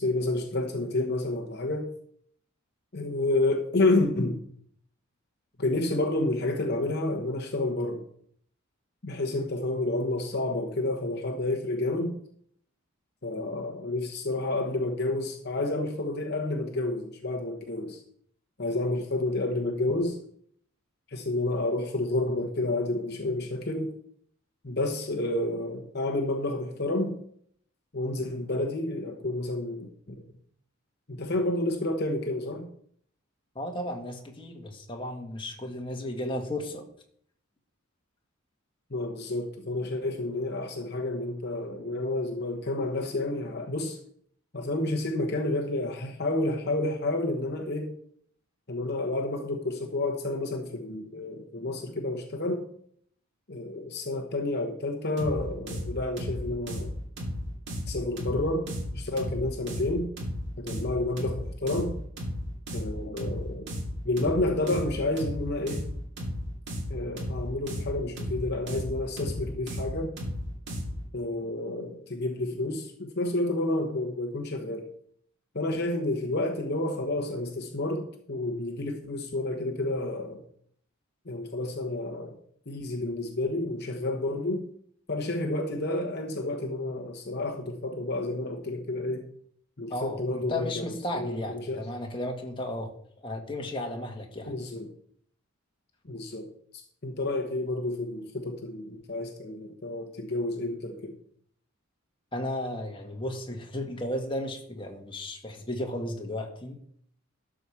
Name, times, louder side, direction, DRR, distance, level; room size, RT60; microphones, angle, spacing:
voice 1, 0.0-1.9 2.9-4.4 5.6-8.0 9.0-12.2 13.2-18.0 18.6-20.2 21.1-23.9 24.6-27.2 27.9-30.2 31.1-32.7 38.9-44.0 44.5-47.9 48.7-52.7 53.5-56.9 57.9-60.1 60.6-62.0 62.7-63.7 64.0-65.9 66.9-70.1 71.1-74.9 75.5-80.4 81.2-82.4 82.7-84.7 85.1-89.3 89.8-91.9 94.5-94.9 96.0-101.2, left 2 dB, 50° left, 2 dB, 1.1 m, -30 dB
voice 2, 33.5-36.8 89.9-92.9 93.2-94.5 102.3-106.8, left 1 dB, 25° left, 2 dB, 1.5 m, -34 dB
sound 1, 55.2-71.1, equal, 55° right, 2.6 m, -34 dB
12.5 x 5.0 x 7.0 m, 0.64 s
head